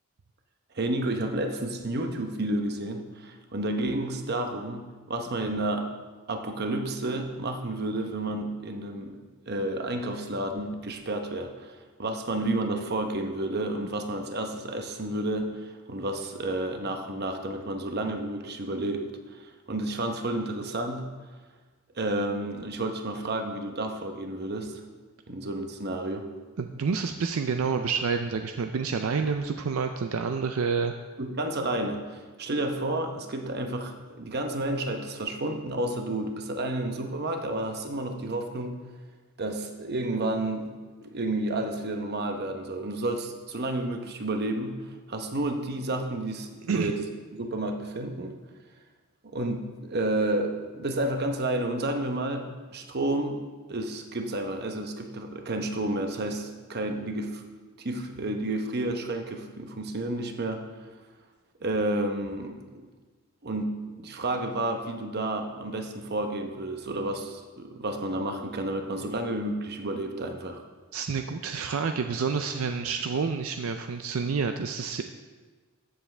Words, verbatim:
Hey Nico, ich habe letztens ein YouTube-Video gesehen und da ging es darum, was man in einer Apokalypse machen würde, wenn man in einem äh, Einkaufsladen gesperrt wäre. Was man, wie man da vorgehen würde und was man als erstes essen würde und was äh, nach und nach, damit man so lange wie möglich überlebt. Und ich fand es voll interessant. Ähm, ich wollte dich mal fragen, wie du da vorgehen würdest in so einem Szenario. Du musst es ein bisschen genauer beschreiben, sag ich mal. Bin ich alleine im Supermarkt? Sind da andere? Ganz alleine. Stell dir vor, es gibt einfach, die ganze Menschheit ist verschwunden, außer du. Du bist alleine im Supermarkt, aber hast immer noch die Hoffnung, dass irgendwann irgendwie alles wieder normal werden soll. Und du sollst so lange wie möglich überleben, hast nur die Sachen, die es äh, im Supermarkt befinden und äh, bist einfach ganz alleine. Und sagen wir mal, Strom gibt es einfach, also es gibt keinen Strom mehr. Das heißt, kein, die, Gef Tief, äh, die Gefrierschränke funktionieren nicht mehr. Ähm, und die Frage war, wie du da am besten vorgehen würdest oder was, was man da machen kann, damit man so lange wie möglich überlebt einfach. Das ist eine gute Frage, besonders wenn Strom nicht mehr funktioniert. Ist es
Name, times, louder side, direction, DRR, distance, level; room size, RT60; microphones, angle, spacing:
voice 1, 0.7-5.9 6.3-9.2 9.5-19.1 19.7-21.1 22.0-24.8 25.3-26.3 31.2-38.8 39.4-40.7 41.0-44.8 45.1-48.4 49.2-53.4 53.7-57.5 57.8-60.6 61.6-62.9 63.4-70.6, right 1 dB, 45° right, 5 dB, 0.9 m, -31 dB
voice 2, 26.6-30.9 46.7-46.9 70.9-75.0, right 5 dB, 70° right, 7 dB, 0.4 m, -28 dB
14.0 x 7.2 x 3.3 m, 1.4 s
head